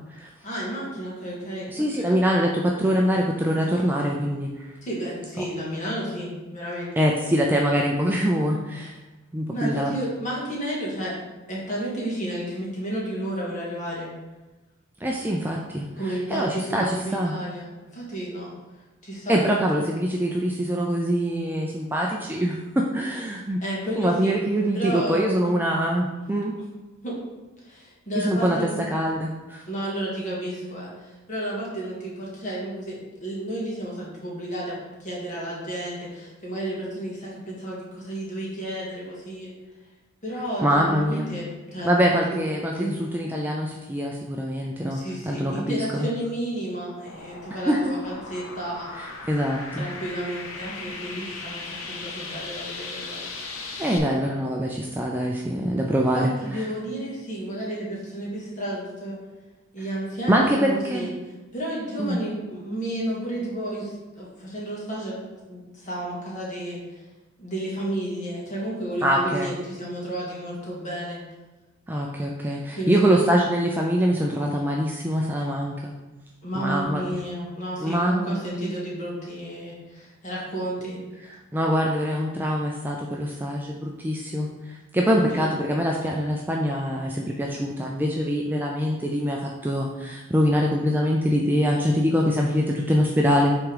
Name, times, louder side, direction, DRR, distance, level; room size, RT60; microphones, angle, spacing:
voice 1, 0.4-2.2 4.8-7.1 9.5-11.2 11.5-14.1 16.0-18.5 19.0-19.8 23.6-24.4 24.7-25.5 27.0-27.2 27.6-28.8 29.7-39.5 40.2-42.4 42.8-42.9 44.9-48.9 49.8-53.3 56.1-59.2 59.7-61.1 61.5-65.2 65.5-67.0 67.4-71.2 72.8-73.2 76.4-81.0 85.0-85.5, right 1 dB, 35° left, -5 dB, 1.8 m, -32 dB
voice 2, 1.7-4.7 7.0-9.0 9.3-9.9 15.0-17.4 19.3-23.6 24.0-26.5 28.2-28.6 28.9-29.6 40.6-41.3 41.8-46.1 47.5-47.8 48.9-49.9 53.8-56.7 60.3-61.1 62.0-62.2 69.0-69.5 71.9-75.9 76.5-77.2 77.8-78.7 81.5-93.5, equal, 10° right, -1 dB, 0.4 m, -24 dB
sound 1, 47.1-54.0, left 3 dB, 85° left, 0.9 m, -37 dB
5.9 x 3.6 x 4.9 m, 1.1 s
head